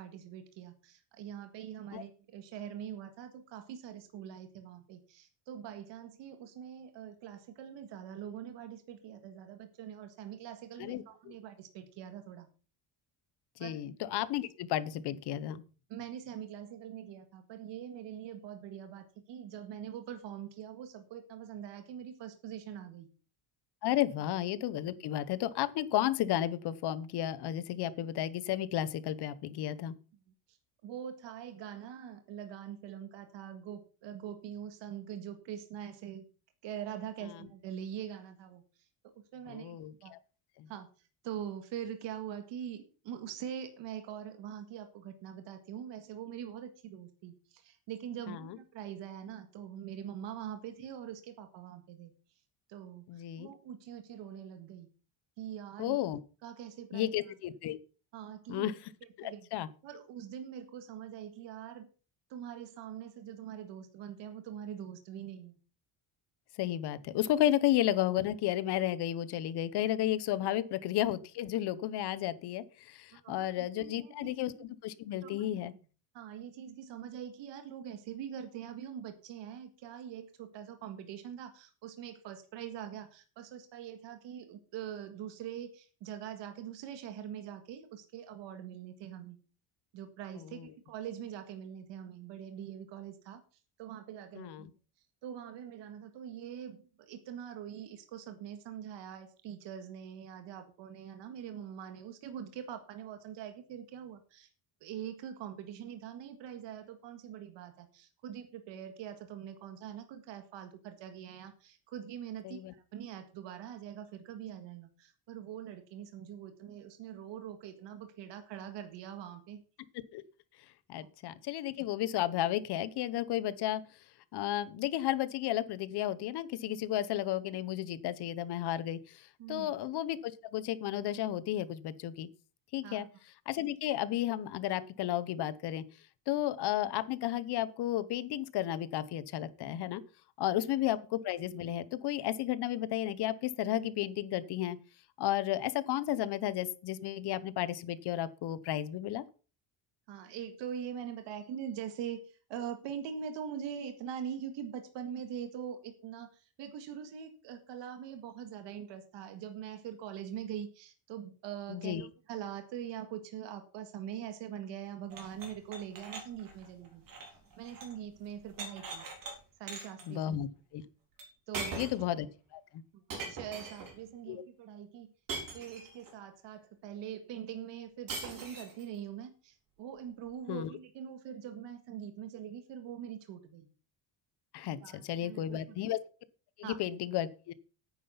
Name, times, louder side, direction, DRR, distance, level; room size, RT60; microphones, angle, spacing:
voice 1, 0.0-12.5 13.6-13.8 15.9-23.1 30.5-30.6 30.8-36.2 36.6-38.6 39.0-40.1 40.7-40.9 41.2-52.1 52.7-53.0 53.4-54.9 55.4-56.0 56.4-57.1 58.1-58.7 59.2-59.5 59.8-61.9 62.3-65.5 73.1-74.7 75.2-75.7 76.1-89.4 89.9-93.4 93.8-94.7 95.2-104.5 104.8-119.6 121.0-121.1 129.4-129.7 132.8-133.1 140.4-140.6 150.1-167.0 167.6-169.1 169.6-170.4 171.5-172.0 172.9-173.0 173.3-175.1 175.5-183.7 184.8-185.9 186.6-186.8, right 9 dB, 65° right, 8 dB, 1.8 m, -43 dB
voice 2, 10.8-11.3 13.6-15.6 23.8-29.9 39.5-40.2 40.6-40.7 48.3-48.6 53.1-53.5 55.8-56.2 56.9-57.8 58.5-58.7 59.2-59.7 66.6-75.7 90.4-90.7 94.4-94.7 112.4-112.7 120.1-120.2 120.9-123.8 124.3-132.3 132.7-133.0 133.5-135.8 136.3-140.0 140.4-144.8 145.2-149.2 161.7-162.0 170.1-170.5 170.7-170.8 171.8-172.3 172.5-172.8 174.3-174.4 180.5-180.7 184.5-186.0 186.6-187.5, left 13 dB, 55° left, 16 dB, 1.0 m, -33 dB
sound 1, 165.1-168.0 168.3-169.3 169.7-170.1 171.2-171.3 171.5-172.1 173.1-174.0 175.3-176.1 178.1-178.8, right 3 dB, 45° right, 4.2 m, -42 dB
9.9 x 9.2 x 5.7 m, 0.36 s
cardioid pair, 165°, 47 cm